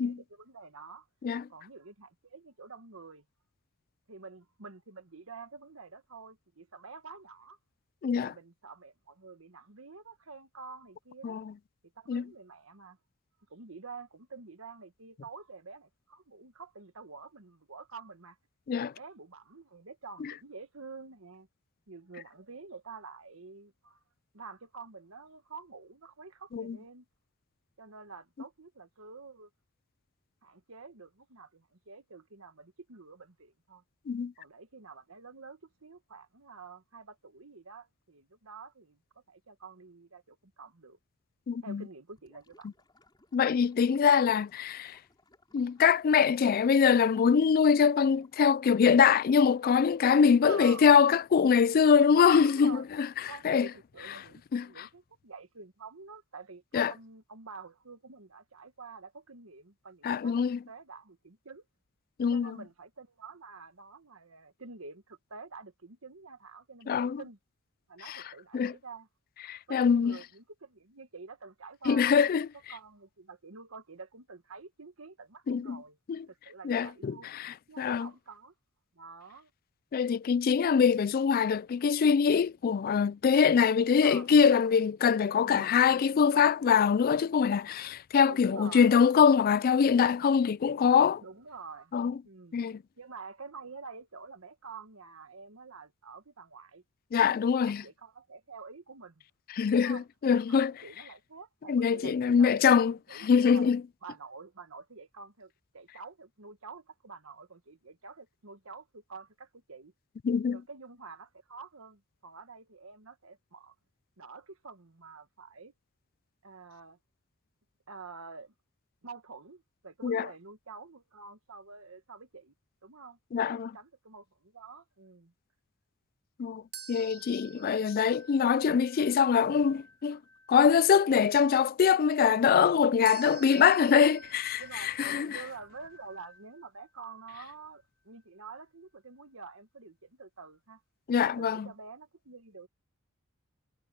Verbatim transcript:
giải quyết cái vấn đề đó. Yeah. Còn ví dụ như hạn chế như chỗ đông người thì mình mình thì mình dị đoan cái vấn đề đó thôi, thì chỉ sợ bé quá nhỏ. Yeah. Mình sợ mẹ mọi người bị nặng vía đó, khen con này kia đó. Mm. Thì tâm lý yeah. người mẹ mà cũng dị đoan, cũng tin dị đoan này kia, tối về bé lại khó ngủ khóc tại người ta quở mình, quở con mình mà. Yeah. Bé bụ bẩm này, bé tròn cũng dễ thương nè, nhiều người nặng vía người ta lại làm cho con mình nó khó ngủ, nó khuấy khóc về đêm. Cho nên là tốt nhất là cứ hạn chế, được lúc nào thì hạn chế, trừ khi nào mà đi chích ngừa ở bệnh viện thôi. Ừ. Còn để khi nào mà bé lớn lớn chút xíu, khoảng hai ba tuổi gì đó, thì lúc đó thì có thể cho con đi ra chỗ công cộng được. Ừ. Theo kinh nghiệm của chị là như vậy. Vậy thì tính ra là các mẹ trẻ bây giờ là muốn nuôi cho con theo kiểu hiện đại, nhưng mà có những cái mình vẫn phải theo các cụ ngày xưa, đúng không? Tại dạy truyền thống đó, tại vì dạ. ông, ông bà hồi xưa của mình đã trải qua, đã có kinh nghiệm và những à, thực tế đã được kiểm chứng. Đúng. Cho nên mình phải tin đó là đó là kinh nghiệm thực tế đã được kiểm chứng nha Thảo, cho nên mình tin và nó thực sự đã xảy ra. Um... những cái kinh nghiệm như chị đã từng trải qua có con và chị nuôi con, chị đã cũng từng thấy chứng kiến tận mắt luôn rồi, thực sự là yeah. như vậy luôn. Không có đó. Vậy thì cái chính là mình phải dung hòa được cái cái suy nghĩ của uh, thế hệ này với thế hệ ừ. kia, là mình cần phải có cả hai cái phương pháp vào nữa, chứ không phải là theo kiểu ừ. truyền thống không hoặc là theo hiện đại không thì cũng có. Đúng rồi. Đúng. Ừ. Ừ. Nhưng mà cái may ở đây ở chỗ là bé con nhà em mới là ở với bà ngoại. Dạ đúng rồi. Vậy con nó sẽ theo ý của mình. Đúng rồi. Nhà chị là mẹ chồng. Bà nội, bà nội thì dạy con theo, dạy cháu theo nuôi cháu theo cách của bà nội, còn chị dạy cháu theo nuôi cháu nuôi con theo cách của chị. Rồi cái dung hòa nó sẽ khó hơn. Còn ở đây thì em nó sẽ bỏ đỡ cái phần mà phải uh, uh, mâu thuẫn về cái vấn đề nuôi cháu nuôi con so với so với chị, đúng không? Dạ. Tránh được cái mâu thuẫn đó. Ừ. Ok chị, vậy là đấy, nói chuyện với chị xong là cũng có rất sức để chăm cháu tiếp, với cả đỡ ngột ngạt, đỡ bí bách ở đây. Nhưng mà với lại là nếu mà bé con nó như chị nói đó, thứ nhất là cái múi giờ em có điều chỉnh từ từ ha. Dạ vâng. Cho bé nó thích nghi được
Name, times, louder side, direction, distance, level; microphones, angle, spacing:
voice 1, 0.0-1.1 1.5-3.2 4.1-7.6 8.2-11.4 11.9-13.0 13.5-18.4 18.9-21.5 21.9-24.0 24.3-27.1 27.8-29.5 30.4-33.8 34.4-41.0 41.6-42.7 50.4-50.9 52.0-52.9 53.3-61.6 62.3-67.4 67.9-69.1 69.7-76.0 76.3-77.3 77.7-78.5 78.9-79.5 83.7-84.8 85.4-86.2 88.3-89.0 91.2-91.9 92.2-92.6 93.0-96.8 97.2-99.2 99.7-100.0 100.3-103.7 104.0-109.9 110.5-113.7 114.2-115.7 116.4-117.0 117.9-118.5 119.0-122.5 122.8-125.3 133.1-133.8 134.6-140.8 141.2-142.7, right 4 dB, 75° right, 1.5 m, -48 dB
voice 2, 8.0-8.3 11.2-11.4 12.1-12.2 18.7-18.9 26.5-26.8 34.1-34.3 41.5-41.8 43.3-45.0 45.5-53.1 53.4-53.7 54.5-54.7 56.7-56.9 60.0-60.6 62.2-62.6 66.9-67.2 68.1-68.2 68.5-68.7 69.5-70.2 71.9-72.5 75.5-75.8 76.1-76.2 76.6-78.1 79.9-91.2 91.9-92.1 92.5-92.8 97.1-97.8 99.6-100.7 101.7-103.8 110.2-110.6 120.0-120.3 123.3-123.7 126.4-126.6 126.9-130.2 130.5-135.4 141.1-141.7, left 6 dB, 45° left, 0.3 m, -24 dB
Gurgling / Liquid, 42.1-49.8, left 2 dB, 20° left, 4.5 m, -64 dB
sound 1, 126.7-131.5 133.1-137.7, right 4 dB, 50° right, 2.1 m, -51 dB
head